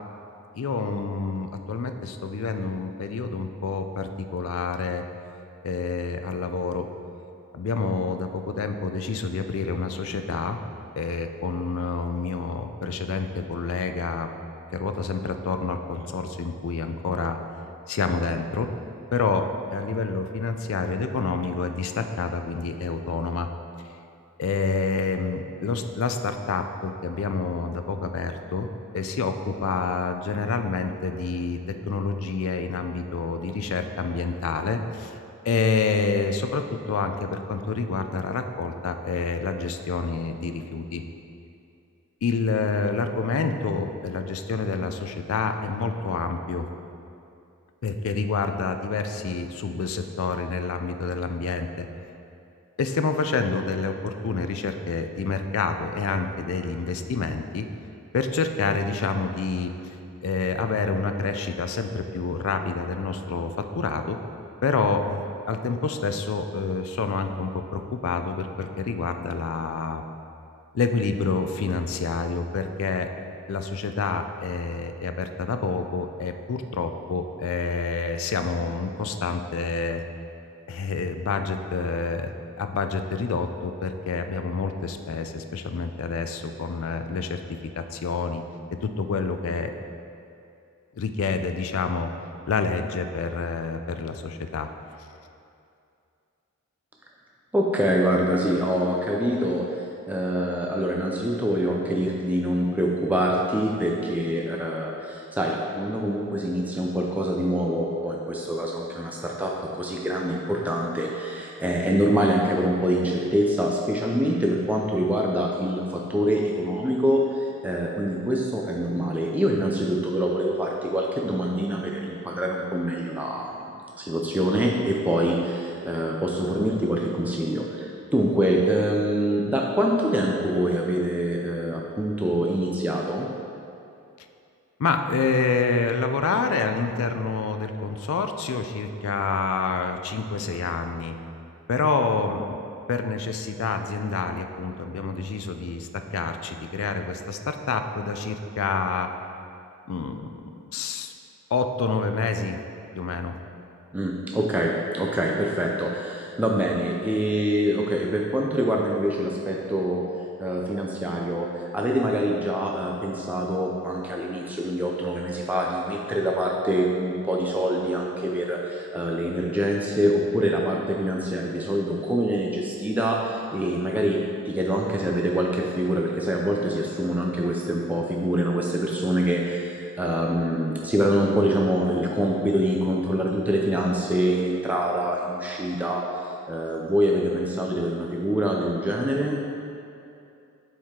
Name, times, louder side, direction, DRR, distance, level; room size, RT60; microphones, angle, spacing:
voice 1, 0.5-5.0 5.6-6.9 7.5-10.6 11.0-14.3 14.7-17.4 17.9-18.7 19.1-23.5 24.4-28.7 28.9-35.1 35.4-41.0 42.2-46.7 47.8-51.9 52.8-57.6 58.1-59.7 60.2-64.2 64.6-70.0 70.7-73.1 73.5-80.0 80.7-87.4 87.8-88.4 88.8-89.7 91.0-92.1 92.5-94.7 134.8-141.1 141.7-142.6 142.9-149.1 149.9-151.1 151.5-152.6 152.9-153.3, left 4 dB, 70° left, 8 dB, 0.4 m, -28 dB
voice 2, 97.5-99.6 100.1-123.7 124.0-133.3 153.9-160.0 160.4-174.2 174.5-186.0 186.5-189.4, equal, 5° right, -2 dB, 0.4 m, -25 dB
7.2 x 4.6 x 3.7 m, 2.6 s
head